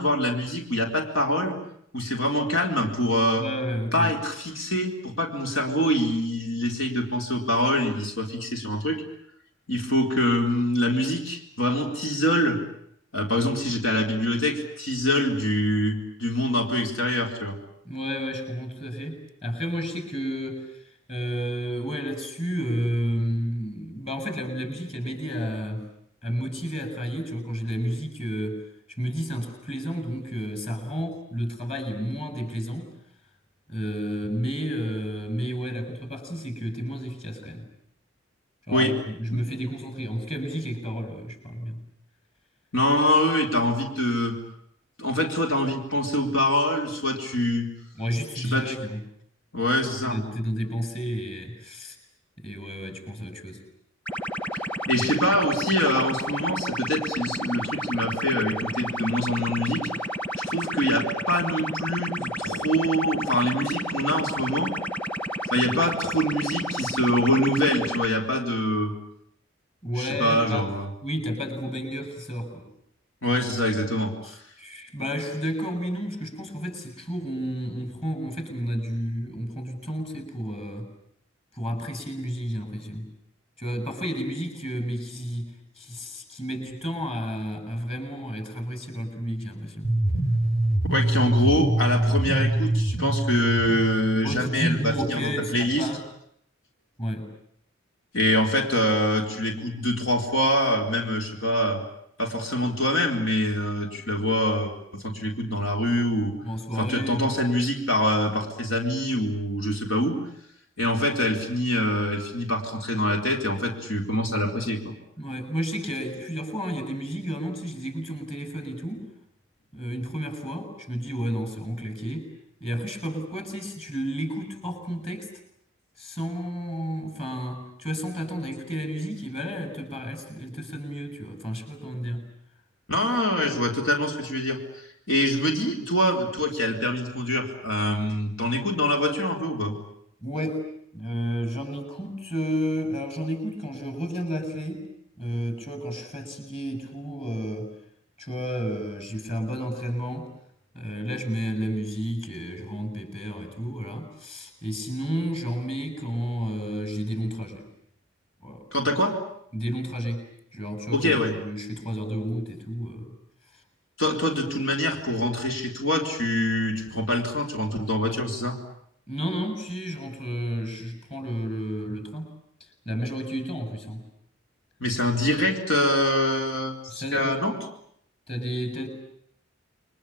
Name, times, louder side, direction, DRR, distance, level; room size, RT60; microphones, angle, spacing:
voice 1, 0.0-1.6 1.9-3.5 3.9-9.0 9.7-12.6 13.1-17.6 38.7-38.9 39.3-39.4 42.7-44.4 45.0-47.7 48.4-48.7 49.5-50.2 54.9-59.9 60.4-64.7 65.5-68.9 70.0-70.9 73.2-74.1 90.9-95.9 98.1-101.8 102.2-106.3 106.8-110.2 110.8-114.9 132.9-139.7 158.7-159.2 160.9-161.3 164.0-168.6 174.8-177.5, left 1 dB, 85° left, 3 dB, 4.4 m, -25 dB
voice 2, 3.4-4.1 17.8-25.8 26.2-28.6 28.9-32.9 33.7-37.7 38.7-41.8 48.0-49.0 50.0-52.0 52.4-53.6 69.8-70.7 71.0-72.7 74.2-80.9 81.5-83.1 83.6-89.9 91.4-91.6 94.2-96.0 97.0-97.3 106.4-107.5 115.2-119.1 119.7-122.3 122.6-125.3 126.0-132.2 140.2-144.9 145.2-147.7 148.2-150.3 150.7-157.7 158.4-158.7 159.5-163.1 163.5-163.6 169.1-172.3 172.6-174.0 176.9-177.4 178.3-178.9, equal, 30° left, 7 dB, 6.7 m, -31 dB
sound 1, 54.1-68.1, equal, 5° left, 1.2 m, -31 dB
sound 2, 89.8-95.8, right 1 dB, 45° left, 5.0 m, -25 dB
29.0 x 23.5 x 8.5 m, 0.70 s
head